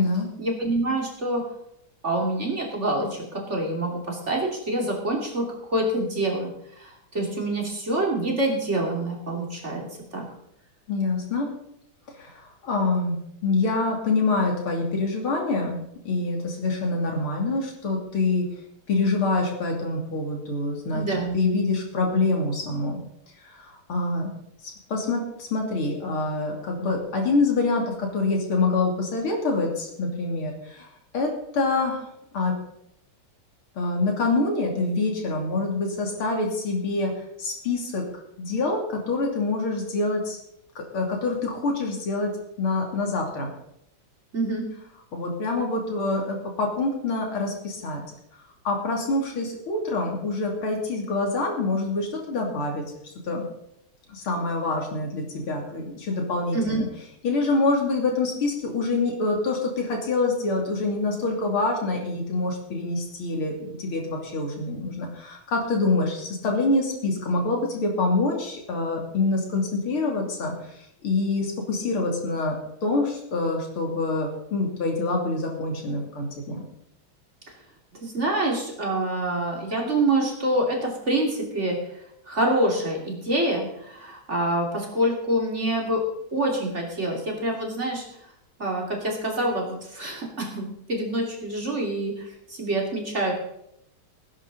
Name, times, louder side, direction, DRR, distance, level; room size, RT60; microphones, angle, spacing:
voice 1, 0.4-1.4 2.0-6.5 6.8-9.8 10.1-10.3 20.9-21.4 44.3-44.6 56.5-56.8 78.0-81.8 82.3-86.0 86.3-88.0 88.6-93.3, right 1 dB, 35° right, -1 dB, 3.1 m, -26 dB
voice 2, 10.9-11.5 12.2-13.2 13.4-15.8 16.0-18.4 18.9-21.0 21.3-23.0 23.4-24.3 24.6-30.9 31.1-32.1 32.3-32.5 33.8-37.1 37.4-38.0 38.4-40.4 40.8-43.5 45.1-48.0 48.7-53.5 54.1-56.9 57.2-76.6, left 3 dB, 85° left, 1 dB, 3.6 m, -26 dB
19.0 x 10.0 x 4.0 m, 0.77 s
omnidirectional pair, 2.3 m